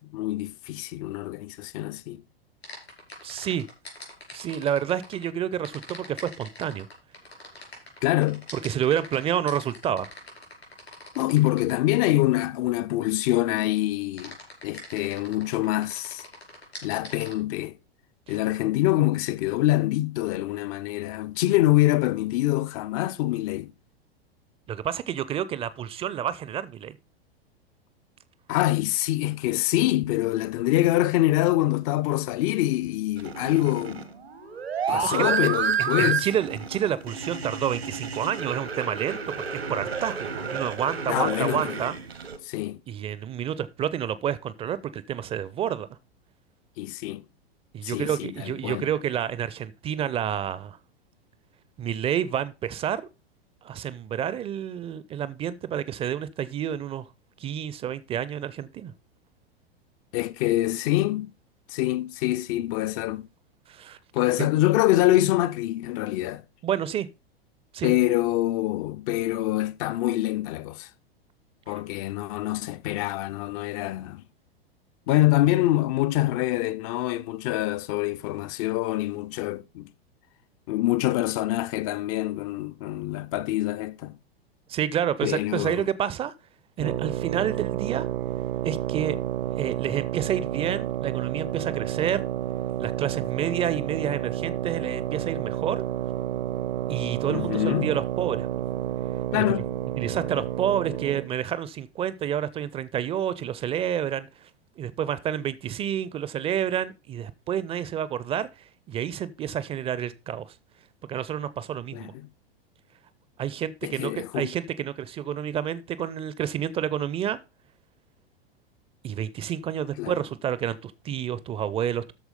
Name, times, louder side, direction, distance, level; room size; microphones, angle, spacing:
voice 1, 0.1-2.2 8.0-8.4 11.2-14.4 14.6-16.3 16.8-17.7 18.3-23.7 28.5-34.1 34.9-36.3 41.1-41.7 42.4-42.8 46.8-47.2 47.8-48.9 60.1-61.3 61.7-63.3 64.1-66.4 67.8-70.9 71.7-74.2 75.1-79.9 80.7-84.2 85.2-85.9 97.3-98.0 99.3-99.7 111.9-112.3 113.8-114.5 120.0-120.2, left 16 dB, 35° left, 0.5 m, -25 dB
sound 1, 2.6-5.3 5.6-11.9 14.2-17.3, left 1 dB, 80° left, 4.7 m, -43 dB
voice 2, 3.2-3.7 4.3-6.9 8.6-10.1 18.3-18.4 24.7-27.0 35.0-35.5 35.8-41.9 42.9-45.9 47.7-50.8 51.8-53.1 53.6-57.0 57.4-58.9 63.7-64.0 64.4-64.5 66.6-67.1 67.7-67.9 84.7-86.3 86.8-88.1 88.6-89.2 89.6-92.3 92.8-95.8 96.9-98.5 99.3-99.4 100.0-104.5 104.8-110.5 111.1-112.1 113.4-117.4 119.0-122.0, right 9 dB, 20° right, 0.5 m, -29 dB
sound 2, 33.2-42.4, right 6 dB, 75° right, 1.5 m, -30 dB
sound 3, 86.8-101.3, right 12 dB, 55° right, 0.8 m, -30 dB
13.0 x 4.7 x 5.2 m
figure-of-eight pair, 95°, 31 cm